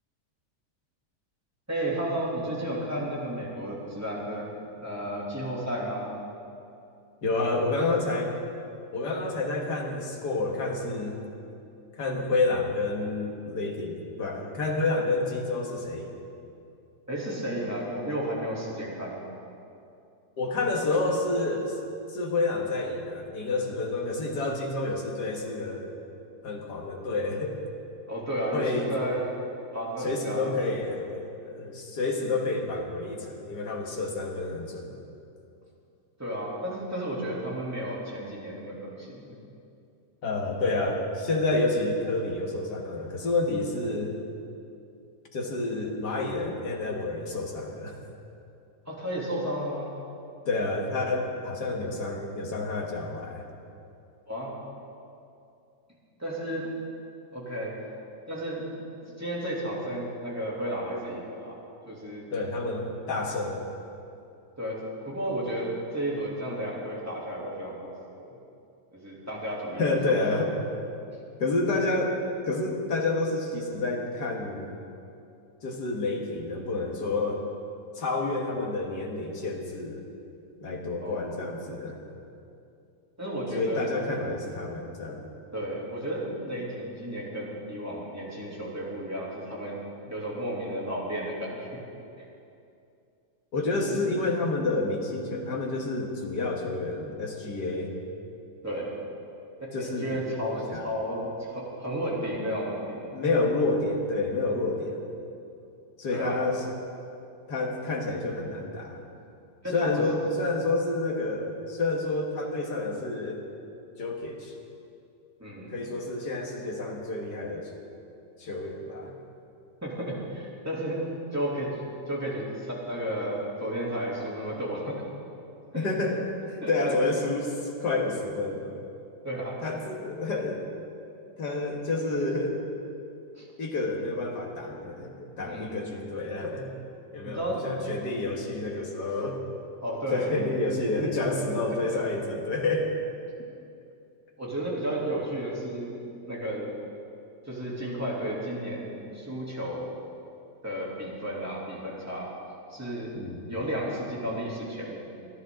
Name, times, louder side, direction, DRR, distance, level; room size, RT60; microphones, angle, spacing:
voice 1, 1.7-4.5 4.8-6.1 17.1-19.2 28.1-29.3 29.7-30.8 36.2-39.3 48.9-49.9 54.3-54.6 56.2-56.7 57.3-57.9 58.3-58.7 59.2-61.6 61.8-62.3 64.6-67.8 68.3-68.4 68.9-70.4 71.7-71.8 81.0-81.3 83.2-83.8 85.5-89.8 90.1-91.8 92.2-92.3 93.8-94.0 98.6-99.0 99.6-103.1 106.1-106.4 109.6-110.0 110.3-110.6 115.4-115.7 119.8-121.0 121.3-121.8 122.1-125.0 125.7-125.9 126.6-126.9 129.2-129.6 133.3-133.5 135.4-135.8 137.2-137.7 139.8-140.4 141.0-141.1 141.8-142.0 144.4-146.0 146.3-146.7 147.4-149.9 150.6-152.3 152.7-153.1 153.5-155.0, right 1 dB, 10° right, -6 dB, 3.0 m, -33 dB
voice 2, 7.2-8.3 8.9-11.2 12.0-16.1 20.4-21.8 22.1-25.9 26.4-27.6 28.5-28.9 30.0-35.0 40.2-44.2 45.3-48.0 50.5-53.4 62.3-63.6 69.8-70.6 71.4-72.2 72.4-74.7 75.6-77.5 78.0-80.0 80.6-82.0 83.5-85.3 93.5-97.9 99.7-100.2 100.7-100.8 103.1-105.1 106.0-106.6 107.5-109.0 109.7-113.4 114.0-114.5 115.7-117.7 118.4-119.2 125.8-127.5 127.8-128.7 129.6-130.6 131.4-132.6 133.6-136.8 137.1-139.4 140.1-143.0 153.1-153.5, left 2 dB, 75° left, 0 dB, 2.2 m, -29 dB
27.0 x 10.5 x 3.9 m, 2.6 s
omnidirectional pair, 1.8 m